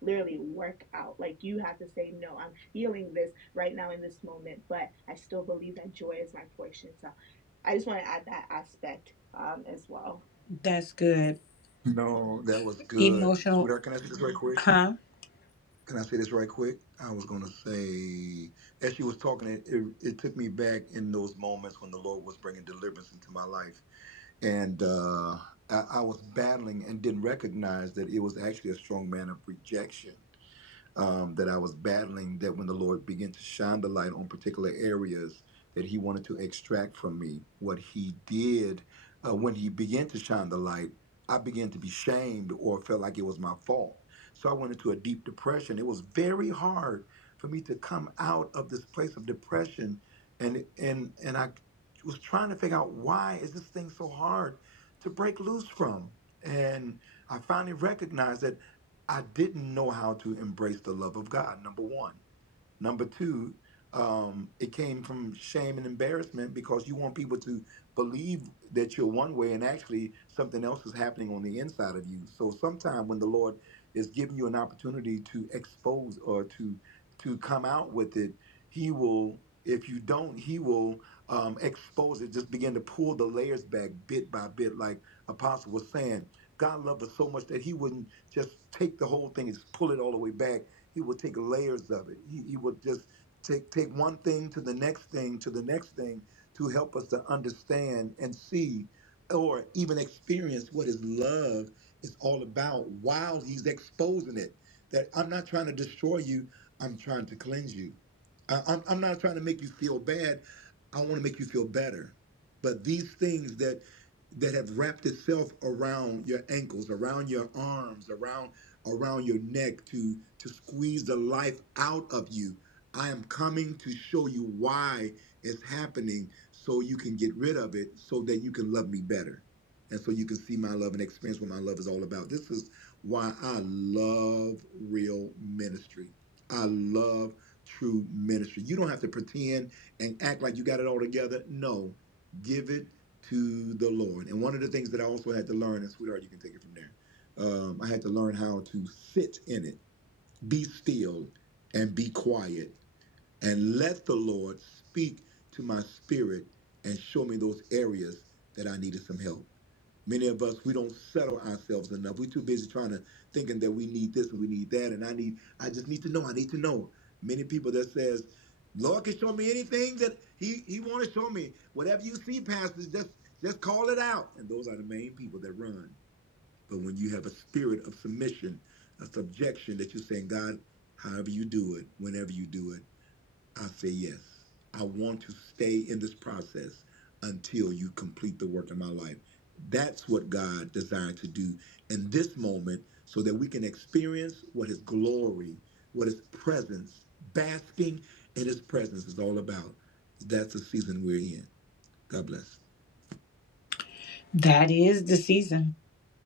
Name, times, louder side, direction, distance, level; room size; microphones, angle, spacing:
voice 1, 0.0-7.3 7.6-9.0 9.3-10.2, right 2 dB, 35° right, 1.0 m, -36 dB
voice 2, 10.6-11.3 13.0-13.7 14.6-15.0 203.8-205.7, left 3 dB, 45° left, 0.5 m, -24 dB
voice 3, 11.8-13.3 13.6-14.6 15.9-30.1 30.5-35.4 35.8-40.9 41.3-47.0 47.4-50.0 50.4-51.5 52.0-56.1 56.4-58.7 59.1-62.1 62.8-63.6 63.9-70.1 70.4-78.3 78.7-79.4 79.7-85.0 85.3-86.3 86.6-88.1 88.3-90.7 91.0-93.0 93.4-96.2 96.5-98.9 99.3-101.7 102.0-104.5 104.9-107.9 108.5-112.1 112.6-114.0 114.3-122.5 122.9-129.4 129.9-136.1 136.5-137.4 137.7-141.9 142.3-142.9 143.2-146.9 147.4-149.7 150.4-151.3 151.7-152.7 153.4-155.2 155.5-156.5 156.8-158.2 158.6-159.4 160.1-163.0 163.3-166.9 167.2-168.3 168.7-173.1 173.4-175.9 176.7-178.6 179.0-180.6 181.0-182.8 183.6-184.2 184.7-186.8 187.2-189.2 189.6-192.8 193.1-195.6 195.9-196.9 197.2-199.7 200.2-201.4 202.1-202.6, right 4 dB, 60° right, 0.5 m, -32 dB
3.3 x 3.2 x 2.3 m
head